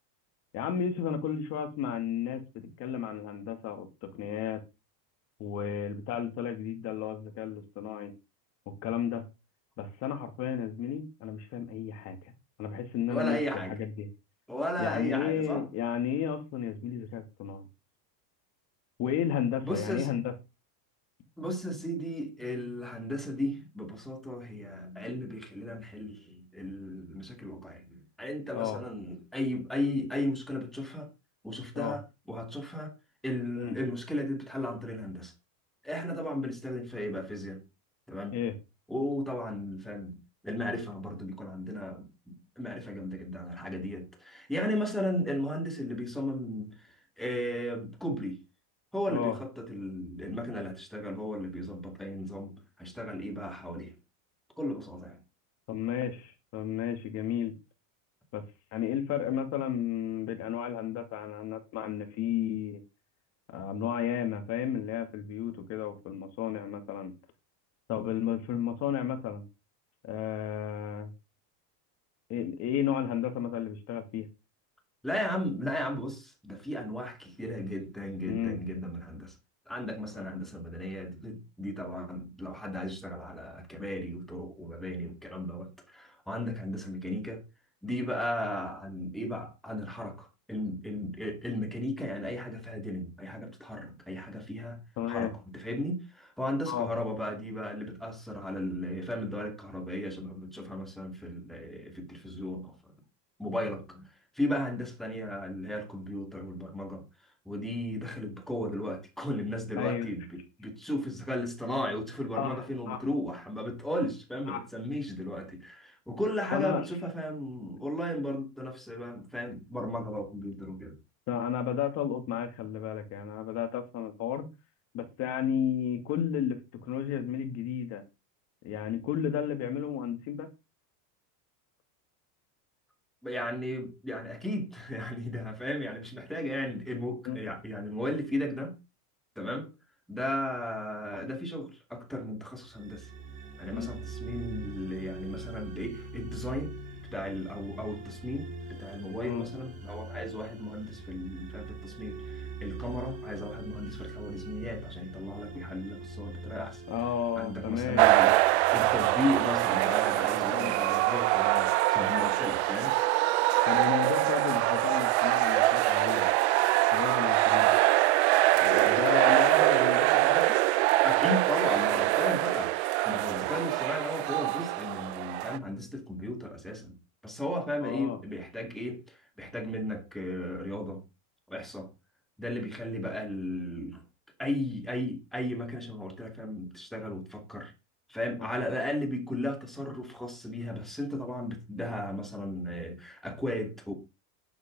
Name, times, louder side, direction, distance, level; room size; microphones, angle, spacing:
voice 1, 0.5-4.6 5.4-8.1 8.8-9.3 9.8-12.2 12.6-14.1 14.8-17.7 19.0-20.3 28.5-28.8 31.7-32.0 33.6-33.8 38.3-38.6 49.1-49.4 55.7-57.6 58.3-58.4 58.7-62.8 63.5-67.1 67.9-69.4 70.0-71.1 72.3-74.3 78.3-78.6 80.1-80.3 95.0-95.3 96.7-96.9 109.8-110.1 112.3-113.0 114.5-114.6 116.5-116.8 121.3-124.4 124.9-128.0 128.6-130.5 137.3-137.4 143.7-143.9 149.2-149.5 156.9-158.2 160.5-160.7 163.6-166.3 166.9-167.7 168.6-170.4 177.8-178.2 188.4-188.5, left 9 dB, 30° left, 2.6 m, -33 dB
voice 2, 13.1-13.8 14.5-15.6 19.6-20.1 21.4-31.1 31.4-32.9 33.2-35.3 35.8-37.6 38.1-38.4 38.9-40.2 40.4-46.9 47.2-48.4 48.9-53.9 54.6-55.2 75.0-79.4 79.7-87.4 87.8-94.8 95.1-102.9 103.4-104.0 104.3-107.0 107.5-121.0 133.2-138.8 139.4-139.7 140.1-143.1 143.6-146.7 147.1-156.8 157.4-158.4 158.7-162.9 171.0-177.0 177.2-181.0 181.5-181.9 182.4-184.0 184.4-187.7 188.1-193.9, left 1 dB, ahead, 2.5 m, -35 dB
sound 1, 142.7-159.8, right 2 dB, 15° right, 2.8 m, -43 dB
sound 2, 158.0-175.6, right 19 dB, 45° right, 0.8 m, -24 dB
11.0 x 10.5 x 3.9 m
supercardioid pair, 180°, 49 cm